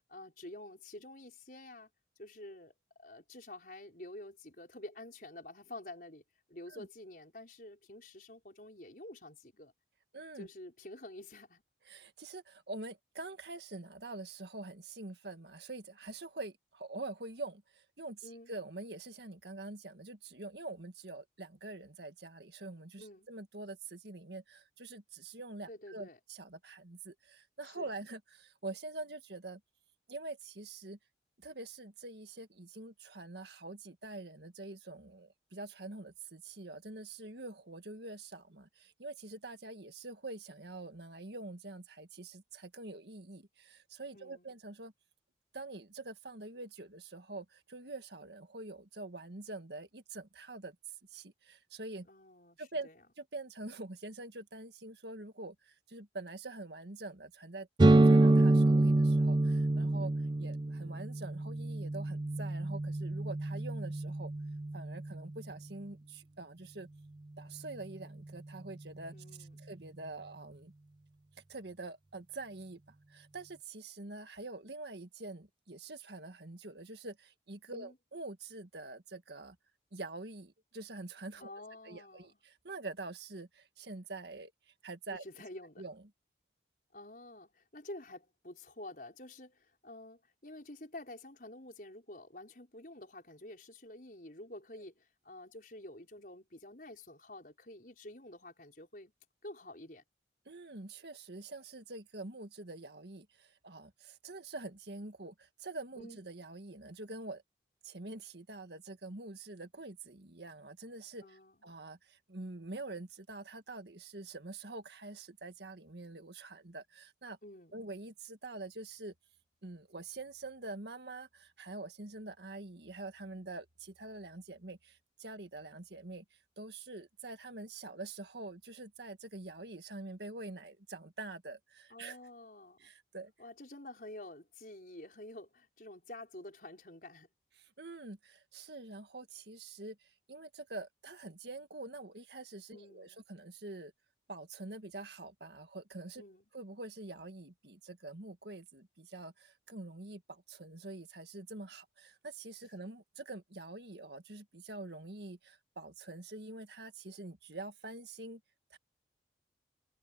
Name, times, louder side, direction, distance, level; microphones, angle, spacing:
voice 1, 0.1-1.9 2.2-6.2 6.5-9.7 10.3-11.6 18.2-18.5 23.0-23.3 25.7-26.2 27.6-27.9 44.1-44.5 52.1-52.9 69.1-69.7 77.7-78.0 81.4-82.4 85.1-85.8 86.9-99.1 99.4-100.0 106.0-106.2 111.2-111.6 117.4-117.7 131.9-132.9 133.4-137.3 142.7-143.2 146.2-146.5, left 1 dB, 50° left, 6.0 m, -49 dB
voice 2, 10.1-10.5 11.9-29.6 30.1-31.0 31.4-44.9 45.5-50.8 51.1-52.1 52.6-52.9 53.2-60.1 60.4-64.3 64.7-66.9 67.4-69.1 69.4-70.7 71.5-72.8 73.1-79.6 79.9-81.5 81.8-85.3 85.8-86.0 100.5-107.4 107.8-117.4 117.7-119.1 119.6-132.2 132.8-133.3 137.8-143.9 144.3-146.2 146.5-158.4 158.7-158.8, right 2 dB, 70° right, 1.8 m, -45 dB
sound 1, 57.8-65.4, right 2 dB, 25° right, 0.4 m, -27 dB
head